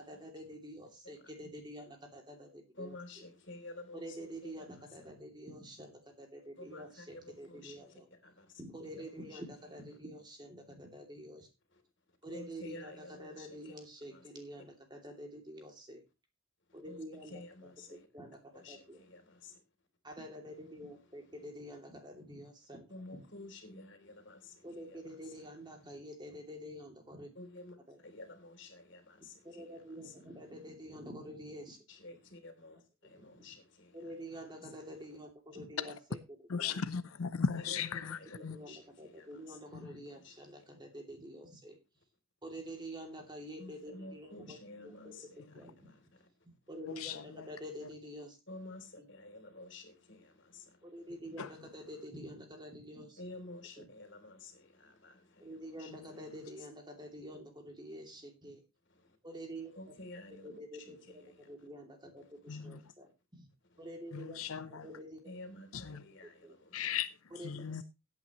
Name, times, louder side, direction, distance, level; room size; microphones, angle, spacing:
voice 1, 0.0-3.0 3.9-8.1 8.6-11.5 12.2-16.0 16.7-17.4 17.9-19.0 20.0-22.9 23.1-23.2 24.6-27.3 27.9-28.0 29.4-31.8 33.1-33.5 33.9-36.0 36.5-36.8 38.3-41.8 42.4-44.6 44.8-45.3 45.5-46.0 46.7-48.4 49.0-49.1 50.8-53.2 53.8-53.9 55.4-58.6 59.2-59.7 60.4-63.5 63.8-64.4 64.7-65.3 66.2-66.5 67.3-67.8, equal, 20° right, 2.8 m, -48 dB
voice 2, 2.7-5.1 6.5-9.4 11.7-11.8 12.1-13.8 14.1-14.3 16.7-18.1 18.5-19.6 21.0-21.1 22.9-25.9 27.3-30.5 31.9-35.1 37.6-39.8 40.1-40.7 43.6-46.3 48.5-51.4 53.2-56.7 58.9-59.2 59.7-61.7 62.2-62.9 63.7-63.9 64.4-64.9 65.2-67.0 67.5-67.8, left 2 dB, 60° left, 3.3 m, -52 dB
voice 3, 36.5-38.6 39.7-40.0 46.9-47.5 51.4-51.5 55.9-56.0 56.3-56.4 62.5-62.8 64.1-64.9 65.7-66.0 66.7-67.8, left 6 dB, 90° left, 0.7 m, -38 dB
16.0 x 8.8 x 3.1 m
head